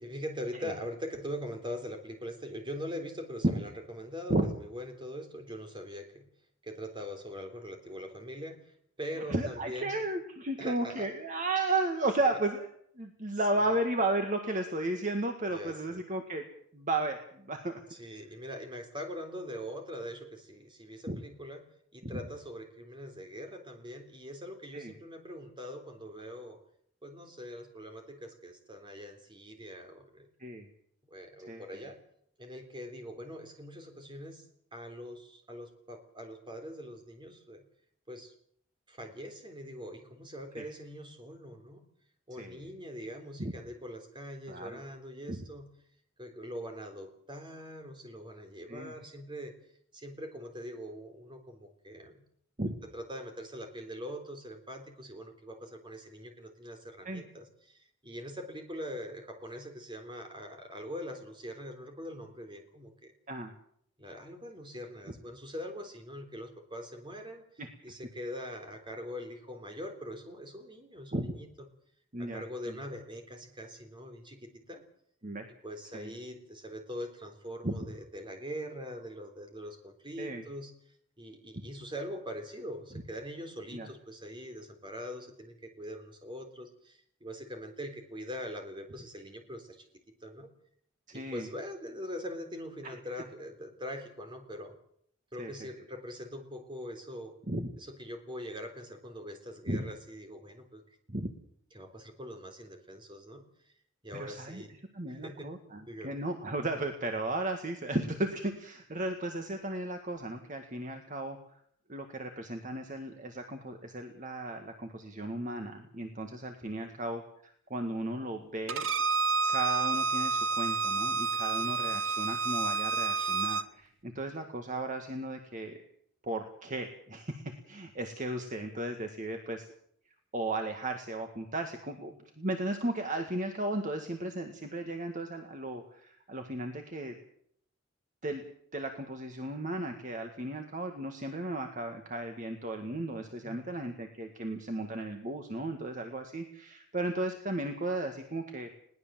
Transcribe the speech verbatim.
Y fíjate, ahorita Sí. ahorita que tú me comentabas de la película esta, yo yo no la he visto, pero sí me la han recomendado, que es muy buena y todo esto. Yo no sabía que que trataba sobre algo relativo a la familia, pero Ay, ¿qué? también Sí, como que, ah, o sea, ah, pues, la va a sí, ver y va a ver lo que le estoy diciendo, pero, ya pues, es así sé. como que va a ver, va a ver. Sí, y mira, y me estaba acordando de otra, de hecho, que sí sí vi esa película y trata sobre crímenes de guerra también, y es algo que yo Sí, siempre me he preguntado cuando veo, pues, no sé, las problemáticas que están allá en Siria o en sí, Bue o por sí, allá, en el que digo, bueno, es que en muchas ocasiones a los a los pa a los padres de los niños, eh, pues, fallecen, y digo, ¿y cómo se va a quedar sí, ese niño solo, no? O sí, niña, digamos, y que ande por las calles claro, llorando y esto, que que lo van a adoptar o se lo van a sí, llevar, siempre siempre, como te digo, uno como que se trata de meterse a la piel del otro, ser empáticos y, bueno, ¿qué va a pasar con ese niño que no tiene las sí, herramientas? Y en esta película, eh, japonesa que se llama, ah, algo de las luciérnagas, no recuerdo el nombre bien, como que ajá, la algo de luciérnagas. Bueno, sucede algo así, ¿no? En el que los papás se mueren sí, y se queda a cargo el hijo mayor, pero es un es un niño, es un niñito, a ya, cargo de una bebé casi, casi, ¿no? Bien chiquitita. ve, Y pues sí, ahí te se ve todo el transformo de de la guerra, de los de los sí, conflictos, y y y sucede algo parecido, se quedan ellos ya, solitos, pues ahí desamparados, se tienen que cuidar unos a otros, y básicamente el que cuida a la bebé, pues es el niño, pero está chiquitito, ¿no? Y pues, sí, bueno, desgraciadamente tiene un final traf eh, t trágico, ¿no? Pero creo sí, que sí sí, representa un poco eso eso que yo puedo llegar a pensar cuando veo estas guerras y digo: "Bueno, pues, ¿qué qué va a pasar con los más indefensos, no?". Y pero, ahora ¿sabes? sí Eso también es la cosa, que dígame. no, o sea, pe pero ahora sí, se entonces que re pues, esa también es la cosa, ¿no? Que al fin y al cabo lo que representan es el es la compo es el la la composición humana, y entonces al fin y al cabo, cuando uno lo ve, cada uno tiene su cuento, ¿no? Y cada uno reacciona como vaya a reaccionar. Entonces, la cosa ahora siendo de que, ¿por qué? Es que usted entonces decide, pues, o alejarse o apuntarse, como, ¿me entiendes? Como que al fin y al cabo, entonces siempre se siempre llega entonces al a lo a lo final de que del de la composición humana, que al fin y al cabo no siempre me va a ca caer bien todo el mundo, especialmente la gente que que se montan en el bus, ¿no? Entonces, algo así. Pero entonces también hay cosas así como que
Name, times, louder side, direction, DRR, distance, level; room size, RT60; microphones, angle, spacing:
voice 1, 0.0-4.4 4.6-6.3 6.6-10.0 10.6-11.1 15.5-16.0 17.9-21.6 21.9-26.6 27.0-30.3 31.0-32.0 32.4-34.5 34.7-37.6 38.1-38.3 38.9-41.8 42.3-45.7 46.2-49.6 49.9-52.2 52.9-63.1 64.0-67.4 67.8-71.5 72.2-74.8 75.6-80.7 81.2-89.9 90.2-90.5 91.1-94.8 95.3-97.4 97.8-100.8 101.7-103.4 104.0-104.8 105.1-106.3 116.8-116.9 121.6-121.9 143.4-143.6, equal, 25° right, 5 dB, 3.6 m, -42 dB
voice 2, 9.3-12.7 12.9-16.5 16.7-17.8 21.1-21.2 22.0-22.2 24.7-24.9 30.4-30.7 31.5-31.9 40.6-40.7 42.4-42.6 43.4-43.5 44.5-44.8 45.3-45.4 48.7-48.9 52.6-52.7 57.0-57.2 63.3-63.5 67.6-67.7 71.1-71.3 72.1-72.8 75.2-75.5 75.9-76.1 77.6-77.7 80.2-80.4 83.7-83.9 91.1-91.5 92.8-93.0 95.4-95.5 97.5-97.7 99.7-99.8 101.1-101.3 104.1-104.6 104.9-111.4 111.9-118.9 119.5-125.8 126.2-129.7 130.3-137.2 138.2-138.5 138.7-148.7, right 2 dB, 40° right, 5 dB, 1.9 m, -34 dB
Bowed string instrument, 118.7-123.6, right 4 dB, 70° right, 0.9 m, -29 dB
21.0 x 18.0 x 7.6 m, 0.68 s
head